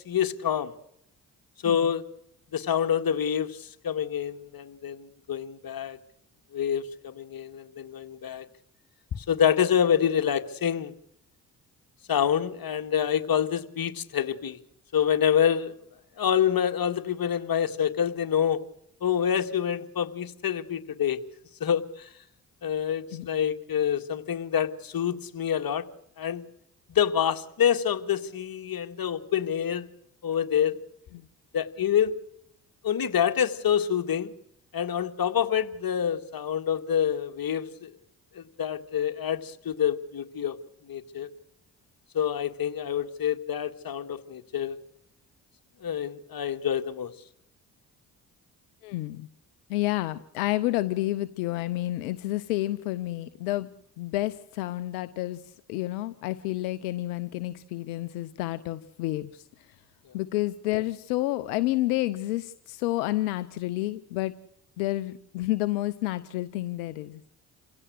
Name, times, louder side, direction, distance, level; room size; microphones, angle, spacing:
voice 1, 0.1-0.7 1.6-2.0 2.5-6.0 6.5-8.4 9.3-10.9 12.1-14.6 14.9-15.7 16.2-18.6 19.0-21.2 21.6-22.1 22.6-25.8 26.2-26.4 26.9-29.9 30.2-30.8 31.5-32.1 32.8-34.3 34.7-37.9 38.4-40.6 40.9-41.3 42.1-44.8 45.8-47.1, left 9 dB, 50° left, 1.9 m, -27 dB
voice 2, 48.8-49.3 49.7-53.7 54.0-59.5 60.1-64.3 64.8-67.2, left 17 dB, 85° left, 0.8 m, -30 dB
28.5 x 16.5 x 6.4 m
hypercardioid pair, 40°, 44 cm